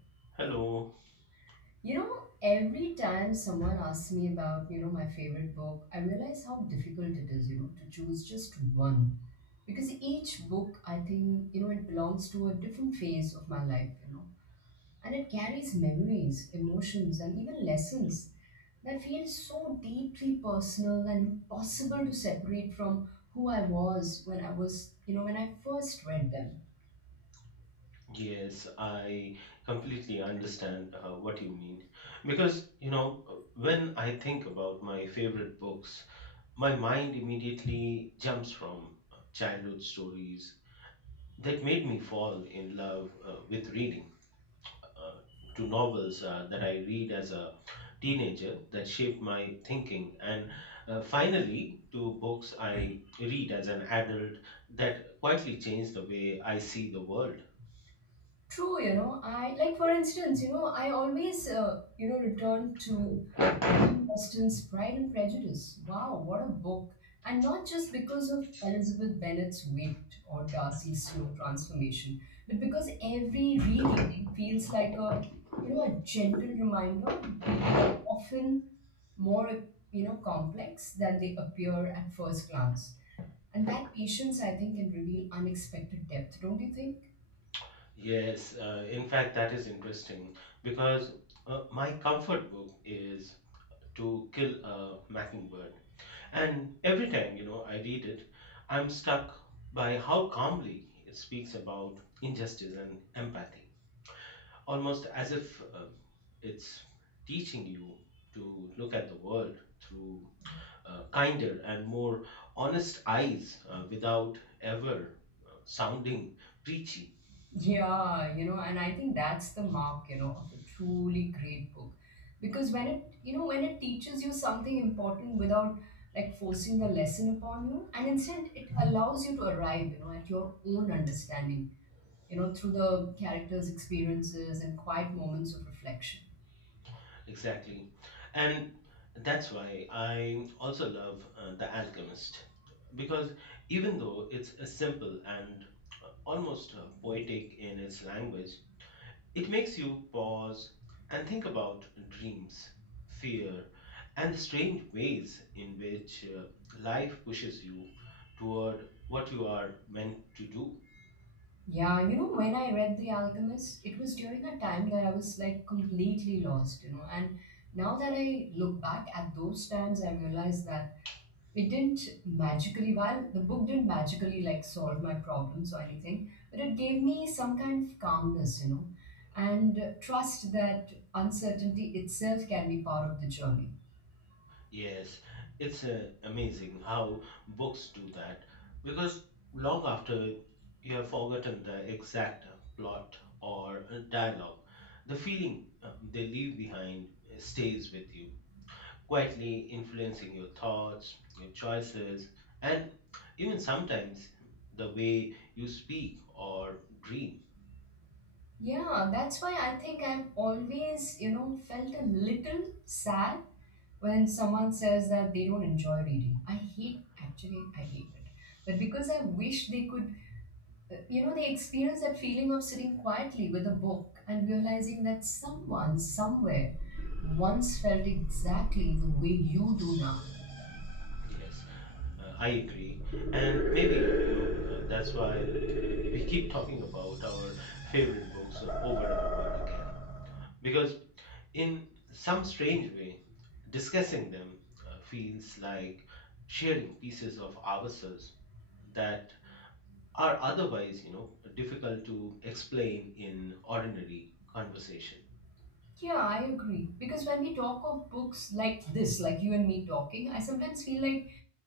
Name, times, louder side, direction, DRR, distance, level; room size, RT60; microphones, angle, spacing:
voice 1, 0.3-0.9 28.1-40.9 41.4-44.0 45.0-57.4 63.4-63.9 68.5-68.7 70.5-70.6 71.1-71.3 73.8-74.0 75.5-75.6 77.4-77.9 87.5-91.2 91.5-93.3 93.9-95.7 96.0-99.4 99.7-100.8 101.1-101.9 102.2-103.6 104.0-105.9 106.4-106.8 107.3-107.9 108.3-109.5 109.8-115.1 115.4-117.0 120.6-120.7 136.8-138.7 139.1-142.4 142.9-145.7 146.0-150.7 151.1-152.7 153.1-156.5 156.7-160.7 171.0-171.2 184.7-189.2 189.5-190.3 190.8-198.3 198.7-202.3 202.6-202.9 203.1-204.3 204.7-206.1 206.3-207.3 231.2-231.9 232.2-235.5 235.8-239.9 240.3-241.8 242.1-243.1 243.7-248.3 248.8-249.2 249.4-249.7 250.1-254.2 254.5-255.2, left 2 dB, 25° left, -4 dB, 0.6 m, -36 dB
voice 2, 1.8-9.1 9.7-14.2 15.0-18.2 18.8-23.0 23.3-26.6 52.7-52.8 58.5-63.2 63.8-66.8 67.2-69.9 70.3-72.2 72.5-75.2 75.6-78.6 79.2-79.6 79.9-82.9 83.5-86.9 110.4-110.5 117.5-121.9 122.4-123.0 123.2-125.7 126.1-131.6 132.3-136.2 147.0-147.1 161.7-167.3 167.7-170.8 171.5-176.2 176.5-178.9 179.3-183.7 189.6-189.7 198.6-198.7 207.6-207.7 208.6-213.4 214.0-218.0 218.4-220.1 220.9-230.2 240.3-240.5 249.9-250.0 256.0-261.4, right 1 dB, 40° right, -1 dB, 0.8 m, -33 dB
sound 1, 225.4-240.4, equal, 60° left, 1.4 m, -34 dB
2.9 x 2.7 x 2.6 m, 0.39 s
omnidirectional pair, 1.1 m